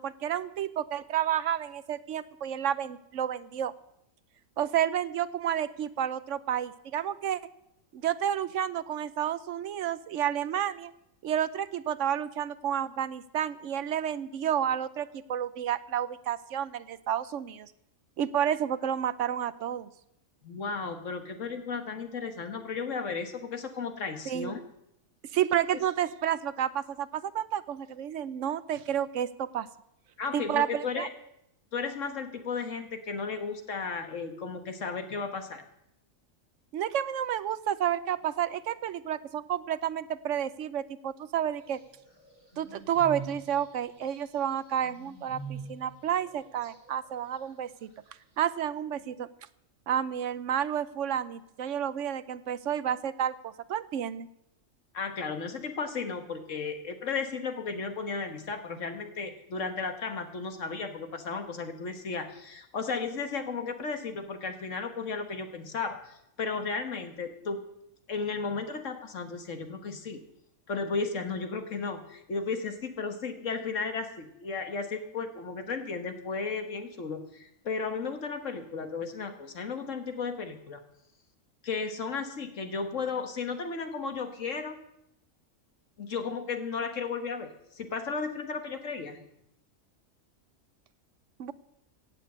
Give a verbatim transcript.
porque era un tipo que él trabajaba en ese tiempo y él la ven, lo vendió. O sea, él vendió como al equipo al otro país. Digamos que yo estoy luchando con Estados Unidos y Alemania y el otro equipo estaba luchando con Afganistán y él le vendió al otro equipo la, ubica, la ubicación del de Estados Unidos. Y por eso fue que los mataron a todos. Wow, pero qué película tan interesante. No, pero yo voy a ver eso porque eso es como traición. Sí, sí, pero es que tú no te esperas lo que va a pasar. O sea, pasa tanta cosa que tú dices, no te creo que esto pase. Ah, sí, porque tú eres, tú eres más del tipo de gente que no le gusta eh, como que saber qué va a pasar. No es que a mí no me gusta saber qué va a pasar, es que hay películas que son completamente predecibles, tipo, tú sabes de que tú, tú vas a ver y tú dices, ok, ellos se van a caer junto a la piscina playa y se caen, ah, se van a dar un besito, ah, se dan un besito, ah, mira, el malo es fulanito, ya yo lo vi desde que empezó y va a hacer tal cosa, ¿tú entiendes? Ah, claro, no ese tipo así no, porque es predecible porque yo me ponía a analizar, pero realmente durante la trama tú no sabías porque pasaban cosas que tú decías, o sea, yo sí decía como que es predecible porque al final ocurría lo que yo pensaba, pero realmente tú, en el momento que estaba pasando, tú decías, yo creo que sí, pero después decías, no, yo creo que no, y después decías, sí, pero sí, y al final era así, y, y así fue, como que tú entiendes, fue bien chulo, pero a mí me gustan las películas, te voy a decir una cosa, a mí me gustan el tipo de películas que son así, que yo puedo, si no terminan como yo quiero, yo como que no la quiero volver a ver, si pasa lo diferente a lo que yo creía.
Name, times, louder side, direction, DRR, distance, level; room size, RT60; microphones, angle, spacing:
voice 1, 0.0-3.7 4.6-7.4 7.9-10.9 11.2-17.7 18.2-19.9 24.3-24.5 25.3-29.7 30.3-31.1 36.7-41.8 42.6-47.9 48.4-49.3 49.9-54.3 91.4-91.5, right 10 dB, 70° right, 15 dB, 1.0 m, -30 dB
voice 2, 20.4-24.6 25.7-25.8 30.2-31.1 31.7-35.6 54.9-67.6 68.1-70.2 70.7-80.8 81.6-84.8 86.0-89.2, left 4 dB, 65° left, 6 dB, 1.9 m, -34 dB
sound 1, 41.7-43.6 44.1-44.2 44.5-44.6 44.8-45.9 46.2-47.5, right 4 dB, 40° right, 6.1 m, -43 dB
16.5 x 6.9 x 8.6 m, 0.79 s
omnidirectional pair, 1.4 m